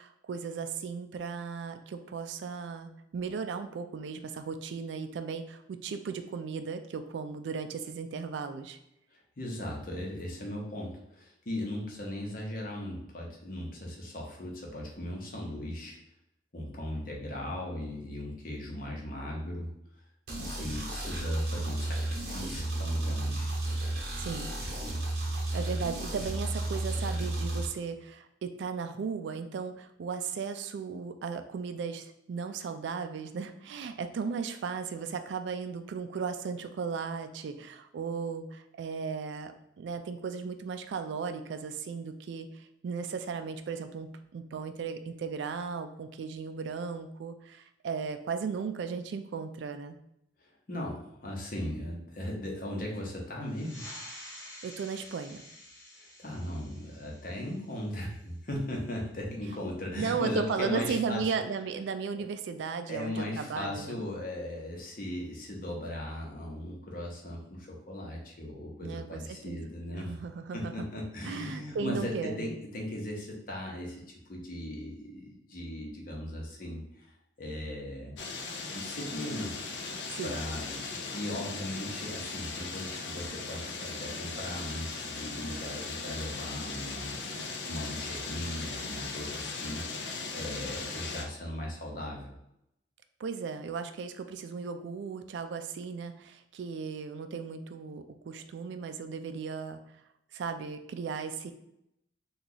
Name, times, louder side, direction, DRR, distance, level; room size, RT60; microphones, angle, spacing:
voice 1, 0.0-8.8 24.1-24.5 25.5-50.0 54.4-55.4 60.0-64.0 68.8-69.6 69.9-70.9 71.2-72.5 80.1-80.4 93.2-99.8 100.3-101.5, right 5 dB, 70° right, 8 dB, 0.3 m, -36 dB
voice 2, 9.1-16.0 16.5-19.7 20.4-23.5 50.4-53.9 56.0-61.2 62.9-70.2 70.5-78.2 78.7-79.6 80.2-87.2 87.7-89.9 90.3-92.3, left 1 dB, 50° left, -1 dB, 0.8 m, -38 dB
sound 1, 20.3-27.7, right 1 dB, 55° right, 0.8 m, -33 dB
sound 2, 53.4-58.6, left 1 dB, 15° left, 0.7 m, -49 dB
sound 3, 78.2-91.2, left 4 dB, 70° left, 0.5 m, -38 dB
2.9 x 2.3 x 3.8 m, 0.79 s
head